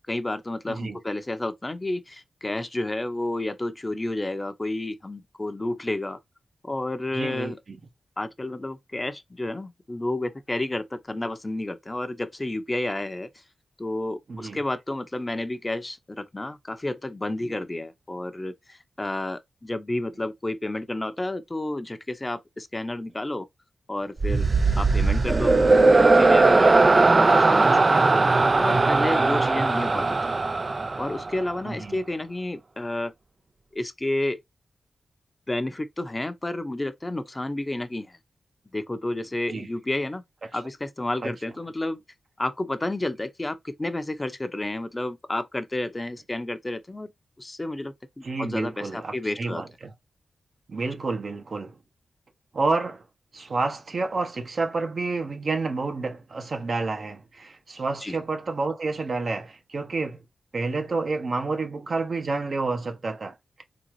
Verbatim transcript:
कई बार तो मतलब हमको जी। पहले से ऐसा होता है ना कि कैश जो है वो या तो चोरी हो जाएगा, कोई हमको लूट लेगा और जी, बिल्कुल। आजकल मतलब कैश जो है ना, लोग ऐसे कैरी करता करना पसंद नहीं करते हैं और जब से यूपीआई आया है, तो उसके जी। बाद तो मतलब मैंने भी कैश रखना काफ़ी हद तक बंद ही कर दिया है और अ, जब भी मतलब कोई पेमेंट करना होता है, तो झटके से आप स्कैनर निकालो और फिर आप पेमेंट कर दो, वो चीज़ें हो जाती हैं और कैश भी बच चुका है। और पहले वो चीज़ें नहीं हो पाती थी और उसके अलावा ना जी। इसके कहीं न कहीं अ, इसके बेनिफिट तो हैं, पर मुझे लगता है नुकसान भी कहीं न कहीं हैं। देखो तो जैसे जी। यूपीआई है ना, आप अच्छा, इसका इस्तेमाल करते हैं अच्छा। तो मतलब आपको पता नहीं चलता है कि आप कितने पैसे खर्च कर रहे हैं, मतलब आप करते रहते हैं, स्कैन करते रहते हैं और उससे मुझे लगता है कि जी, बहुत ज़्यादा पैसे बिल्कुल, आपके आप वेस्ट सही हो जाते बात हैं। है। बिल्कुल, बिल्कुल। और स्वास्थ्य और शिक्षा पर भी विज्ञान ने बहुत ड असर डाला है। स्वास्थ्य जी। पर तो बहुत ही असर डाला है, क्योंकि पहले तो एक मामूली बुखार भी जानलेवा हो सकता था।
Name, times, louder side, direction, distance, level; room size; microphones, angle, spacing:
voice 1, 0.1-6.2 6.6-7.6 8.2-13.4 13.8-23.5 23.9-24.5 24.8-28.1 28.6-30.2 31.0-33.1 33.7-34.4 35.5-38.2 38.7-40.2 40.5-42.0 42.4-47.1 47.4-49.6 58.0-58.2, left 1 dB, 25° left, 0.7 m, -31 dB
voice 2, 0.7-1.0 7.1-7.8 14.3-14.6 27.6-28.6 31.6-32.0 39.5-39.7 41.2-41.3 48.2-49.9 50.7-51.8 52.5-53.1 53.3-60.2 60.5-63.6, right 3 dB, 60° right, 1.1 m, -29 dB
sound 1, 24.2-31.6, right 3 dB, 45° right, 0.4 m, -19 dB
3.9 x 3.7 x 3.1 m
cardioid pair, 45°, 0 cm